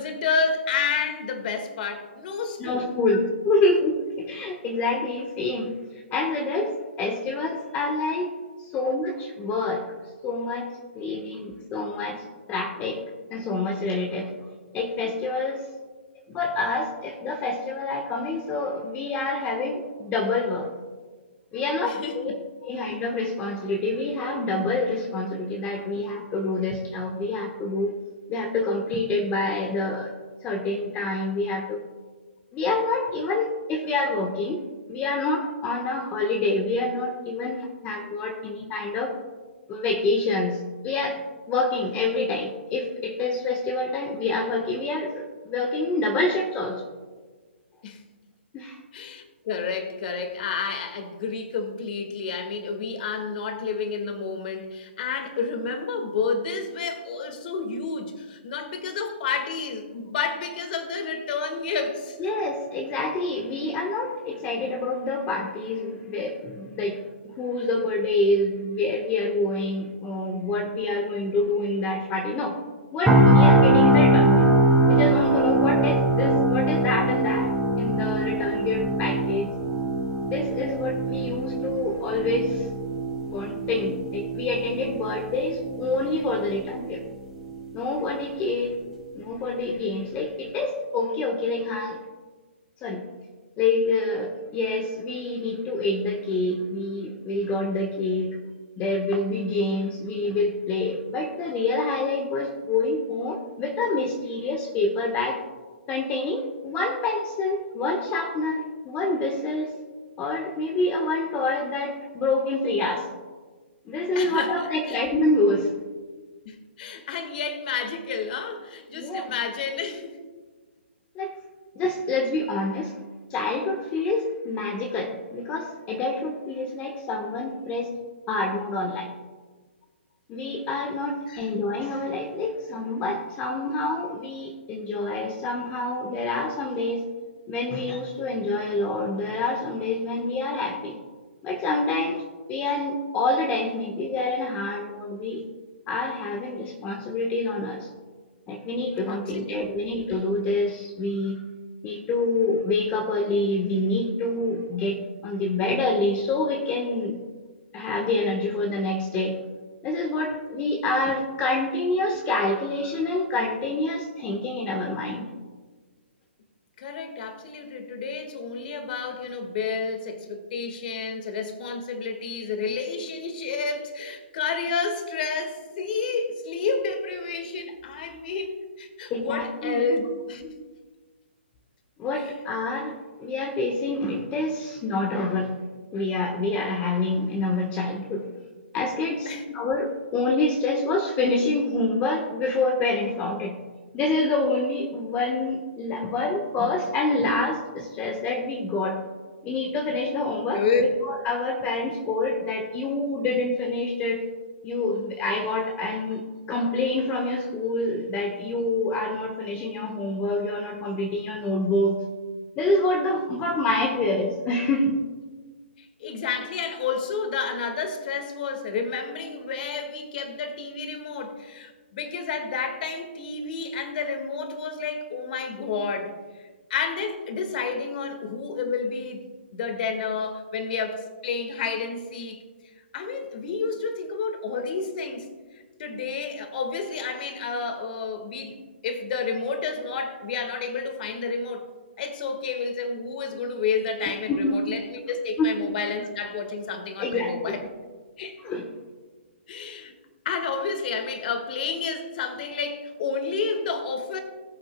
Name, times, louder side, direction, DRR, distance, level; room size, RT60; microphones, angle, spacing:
voice 1, 0.0-2.9 21.8-22.3 47.8-48.0 48.9-62.2 114.1-115.0 116.4-120.2 131.3-131.4 149.1-149.9 166.8-180.5 182.1-182.2 189.2-189.4 200.5-200.9 215.8-226.2 226.7-232.4 232.9-241.7 242.0-247.6 248.2-248.4 249.5-249.9 250.2-254.2, left 5 dB, 45° left, 6 dB, 1.7 m, -30 dB
voice 2, 2.6-5.7 6.1-9.8 10.2-13.0 13.3-14.3 14.7-15.6 16.3-20.7 21.5-22.3 22.6-27.9 28.3-30.1 30.4-31.8 32.5-39.1 39.7-46.9 48.5-48.8 62.2-72.6 72.9-74.5 74.9-79.5 80.3-82.7 83.3-87.0 87.7-88.8 89.1-92.0 92.8-93.0 93.6-98.3 98.8-105.4 105.9-109.7 110.2-113.1 113.8-115.7 118.9-119.3 121.1-121.3 121.7-123.0 123.3-127.9 128.3-129.1 130.3-137.0 137.5-141.0 141.4-145.4 145.9-147.9 148.5-151.4 151.8-155.0 155.2-157.2 157.7-159.4 159.8-165.3 179.1-179.8 182.0-185.5 185.9-188.3 188.7-193.6 193.9-199.0 199.4-204.2 204.6-212.0 212.6-215.0 244.3-244.6 245.4-245.6 247.0-247.5 248.4-248.7, left 2 dB, 20° left, 2 dB, 1.2 m, -27 dB
sound 1, 73.0-87.0 87.4-87.6, right 1 dB, ahead, 2.3 m, -22 dB
19.5 x 7.7 x 2.2 m, 1.4 s
hypercardioid pair, 135°, 7 cm